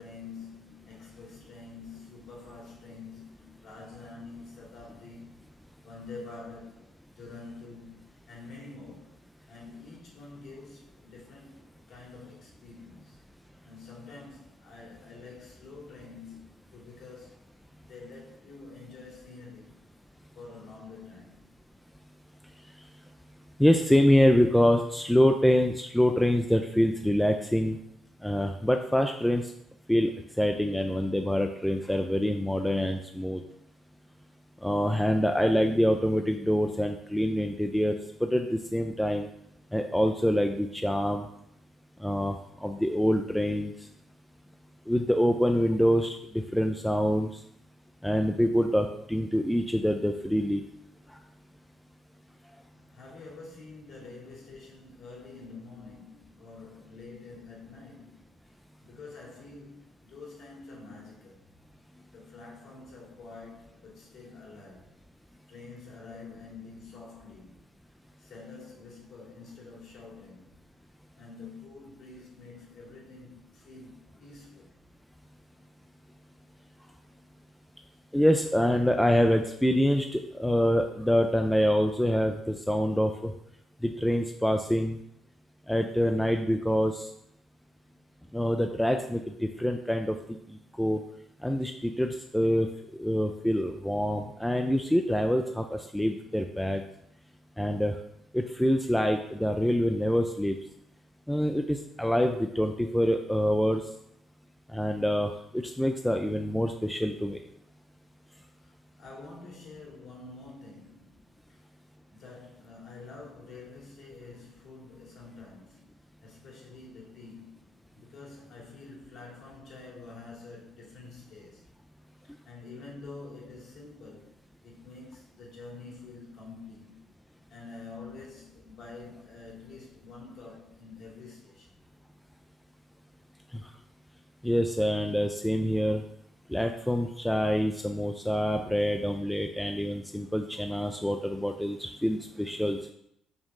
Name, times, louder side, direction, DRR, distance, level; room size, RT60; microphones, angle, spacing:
voice 1, 0.0-5.4 5.8-9.2 9.5-13.2 13.6-17.4 17.8-19.8 20.3-21.5 52.7-58.3 58.8-61.4 62.1-65.0 65.5-67.6 68.2-70.6 71.1-74.7 108.5-111.6 112.1-121.7 122.2-127.1 127.5-131.8, left 4 dB, 50° left, -3 dB, 2.8 m, -47 dB
voice 2, 23.6-27.8 28.2-29.5 29.9-30.1 30.4-33.4 34.6-39.3 39.7-41.3 42.0-43.7 44.9-47.3 48.0-50.6 51.1-51.2 78.1-83.3 83.8-85.0 85.7-87.1 88.3-90.2 90.5-91.0 91.4-92.7 93.0-96.8 97.6-98.0 98.3-100.6 101.3-103.8 104.7-107.4 133.5-133.7 134.4-136.0 136.5-142.8, equal, ahead, 4 dB, 0.4 m, -26 dB
6.5 x 6.1 x 3.7 m, 0.75 s
cardioid pair, 165°, 0 cm